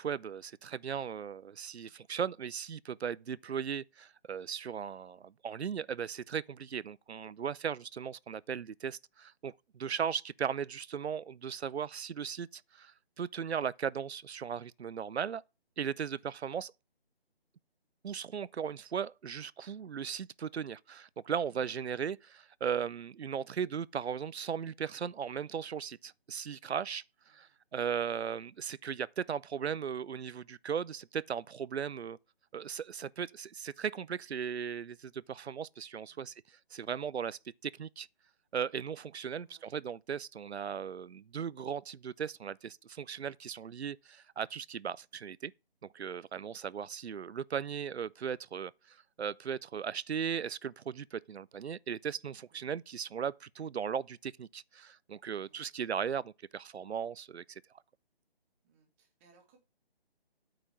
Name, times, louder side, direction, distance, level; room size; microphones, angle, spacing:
voice 1, 0.0-15.4 15.8-16.7 18.0-32.2 32.5-38.1 38.5-45.5 45.9-57.6, right 7 dB, 90° right, 0.5 m, -37 dB
voice 2, 16.0-16.4 21.4-21.8 27.2-27.6 31.8-32.0 36.1-36.3 39.4-39.7 52.5-52.8 55.4-55.9 58.6-59.6, right 5 dB, 15° right, 1.5 m, -66 dB
9.0 x 4.8 x 7.3 m
figure-of-eight pair, 155°, 31 cm